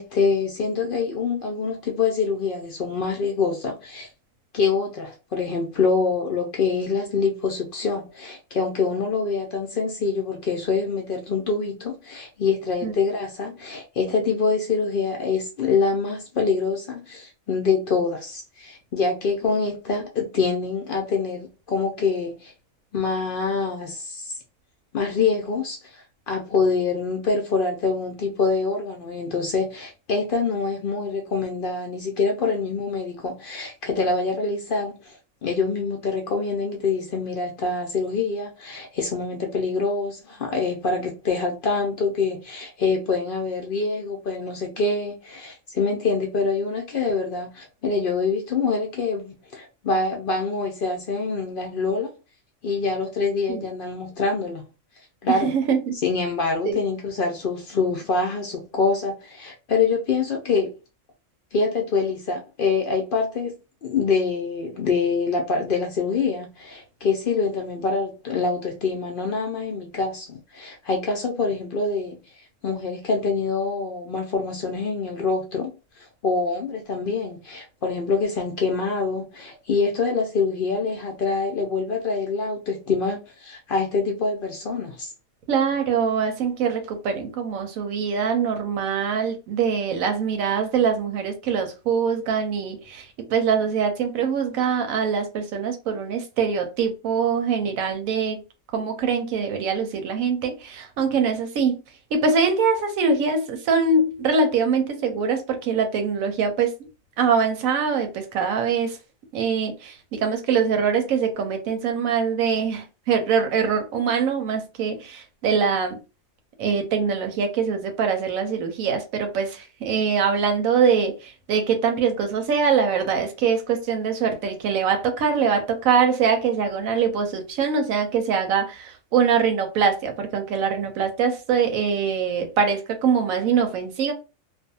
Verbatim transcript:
Este, siento que hay un, algunos tipos de cirugías que son más riesgosas que otras. Por ejemplo, lo que es la liposucción, que aunque uno lo vea tan sencillo, porque eso es meterte un tubito y extraerte grasa, este tipo de cirugía es la más peligrosa de todas, ya que con esta tienden a tener como que más, más riesgos a poder perforarte algún tipo de órgano. Y entonces esta no es muy recomendada, ni siquiera por el mismo médico que te la vaya a realizar. Ellos mismos te recomiendan y te dicen, mira, esta cirugía es sumamente peligrosa, eh, para que estés al tanto, que eh, pueden haber riesgos, pueden no sé qué, ¿sí me entiendes? Pero hay unas que de verdad, mire, yo he visto mujeres que va- van hoy, se hacen las lolas y ya a los tres días ya andan mostrándolas. Claro, sin embargo, Sí. tienen que usar sus sus fajas, sus cosas, pero yo pienso que, fíjate tú, Elisa, eh, hay partes de, de la, par- de la cirugía que sirven también para la autoestima, no nada más en mi caso. Hay casos, por ejemplo, de mujeres que han tenido malformaciones en el rostro, o hombres también, por ejemplo, que se han quemado, y esto de la cirugía les atrae, les vuelve a traer la autoestima a este tipo de personas. Claro, hacen que recuperen como su vida normal de las miradas de las mujeres que los juzgan y, y pues la sociedad siempre juzga a las personas por un estereotipo general de cómo creen que debería lucir la gente, aunque no es así. Y pues hoy en día esas cirugías son relativamente seguras porque la tecnología pues ha avanzado y pues cada vez eh, digamos que los errores que se cometen son más de error, error humano más que de la eh, tecnología que se use para hacer las cirugías. Pero pues eh, hablando de, de qué tan riesgoso sea, la verdad es que es cuestión de suerte. El que le va a tocar, le va a tocar, sea que se haga una liposucción o sea que se haga una rinoplastia, porque aunque la rinoplastia se- eh, parezca como más inofensiva,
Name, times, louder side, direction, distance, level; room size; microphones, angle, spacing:
voice 1, 0.0-4.1 4.5-22.5 22.9-24.4 24.9-26.0 26.3-52.1 52.6-54.7 55.2-55.5 56.0-60.7 61.5-63.5 63.8-85.1, left 4 dB, 60° left, 0.5 m, -25 dB
voice 2, 55.3-55.9 56.6-56.8 85.5-98.4 98.7-101.8 102.1-106.7 107.2-109.0 109.3-116.0 116.6-134.1, right 6 dB, 85° right, 1.1 m, -23 dB
2.5 x 2.2 x 2.6 m
omnidirectional pair, 1.4 m